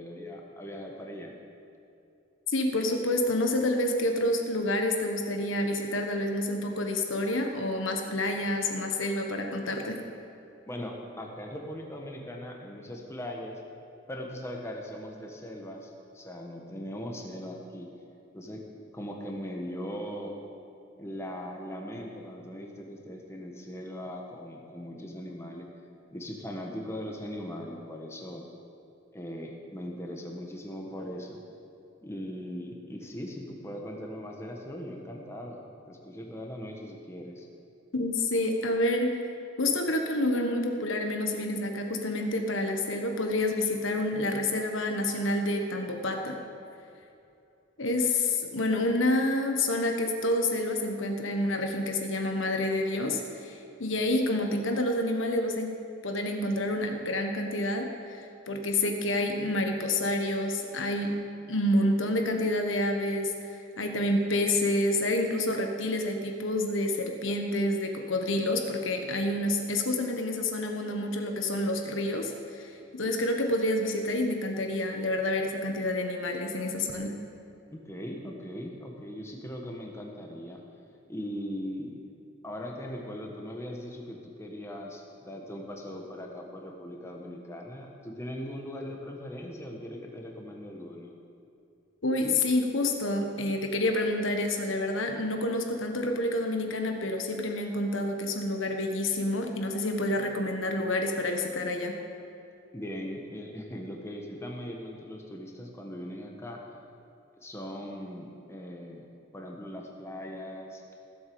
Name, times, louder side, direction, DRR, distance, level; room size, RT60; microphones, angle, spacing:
voice 1, 0.0-1.3 10.7-13.6 14.1-17.9 18.3-18.6 18.9-20.4 21.0-25.7 26.1-28.4 29.1-31.4 32.0-37.5 77.7-80.6 81.1-82.0 82.4-91.1 102.7-106.6 107.4-109.1 109.3-110.8, equal, 15° left, 0 dB, 1.3 m, -39 dB
voice 2, 2.5-10.0 37.9-39.2 39.6-46.4 47.8-55.7 56.0-63.3 63.8-77.2 92.0-102.0, left 1 dB, 75° left, 4 dB, 1.4 m, -28 dB
15.5 x 8.1 x 7.0 m, 2.7 s
head